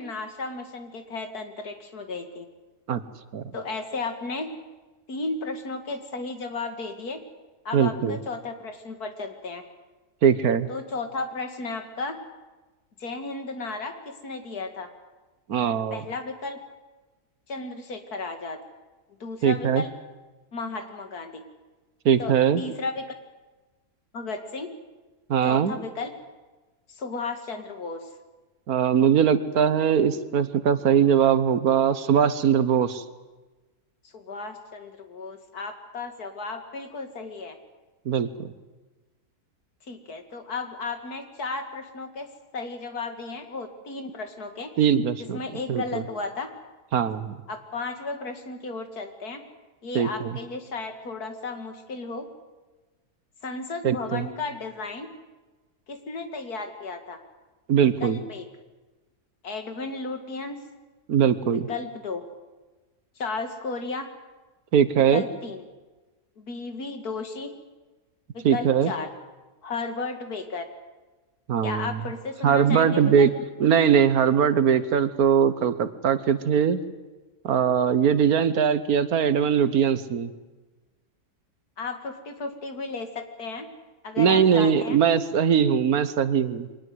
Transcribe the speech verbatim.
NASA mission के तहत अंतरिक्ष में गई थी। अच्छा, तो ऐसे आपने तीन प्रश्नों के सही जवाब दे दिए। अब आपका चौथे प्रश्न पर चलते हैं। ठीक है। तो चौथा प्रश्न है आपका, जय हिंद नारा किसने दिया था? पहला विकल्प चंद्रशेखर आजाद, दूसरा विकल्प महात्मा गांधी, ठीक है, तीसरा विकल्प भगत सिंह, चौथा विकल्प सुभाष चंद्र बोस। आ, मुझे लगता है इस प्रश्न का सही जवाब होगा सुभाष चंद्र बोस। सुभाष चंद्र बोस, आपका जवाब बिल्कुल सही है। बिल्कुल ठीक है। तो अब आपने चार प्रश्नों के सही जवाब दिए हैं, वो तीन प्रश्नों के, तीन प्रश्नों जिसमें एक गलत हुआ था। हाँ। अब पांचवें प्रश्न की ओर चलते हैं। ये आपके लिए शायद थोड़ा सा मुश्किल हो। संसद भवन का डिजाइन किसने तैयार किया था? बिल्कुल। विकल्प एक एडविन लुटियंस, बिल्कुल। विकल्प दो चार्ल्स कोरिया, ठीक है। विकल्प तीन बीवी दोषी, विकल्प चार हर्बर्ट बेकर। हाँ। क्या आप फिर से हर्बर्ट बेक नहीं नहीं हर्बर्ट बेकर तो कलकत्ता के थे। आ, ये डिजाइन तैयार किया था एडविन लुटियंस ने। आप फिफ्टी फिफ्टी भी ले सकते हैं अगर नहीं नहीं मैं सही हूँ मैं सही हूँ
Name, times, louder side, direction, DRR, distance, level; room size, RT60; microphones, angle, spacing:
voice 1, 0.0-2.5 3.5-4.5 5.1-7.2 7.6-9.6 10.7-12.2 13.0-14.9 15.9-16.6 17.5-18.6 19.2-19.9 20.5-21.4 22.2-23.0 24.1-24.7 25.4-26.1 26.9-28.1 34.1-37.6 39.9-42.3 42.5-44.7 45.2-46.5 47.5-49.4 49.8-52.2 53.4-55.1 55.9-57.2 58.0-58.5 59.4-60.6 61.5-62.2 63.2-64.1 65.1-65.6 66.4-67.5 68.3-69.1 69.6-70.7 71.6-73.3 81.8-83.7 84.0-85.0, left 3 dB, 85° left, 6 dB, 2.6 m, -34 dB
voice 2, 7.7-8.2 10.2-10.7 15.5-16.0 19.4-19.8 22.0-22.6 25.3-25.7 28.7-33.0 38.1-38.5 44.8-45.4 45.7-46.0 46.9-47.4 49.9-50.4 53.8-54.3 57.7-58.2 61.1-61.7 64.7-65.2 68.4-68.9 71.5-72.0 72.4-73.3 73.6-76.8 77.4-80.3 84.2-86.7, right 8 dB, 75° right, 13 dB, 1.6 m, -21 dB
23.5 x 19.5 x 8.0 m, 1.2 s
omnidirectional pair, 1.6 m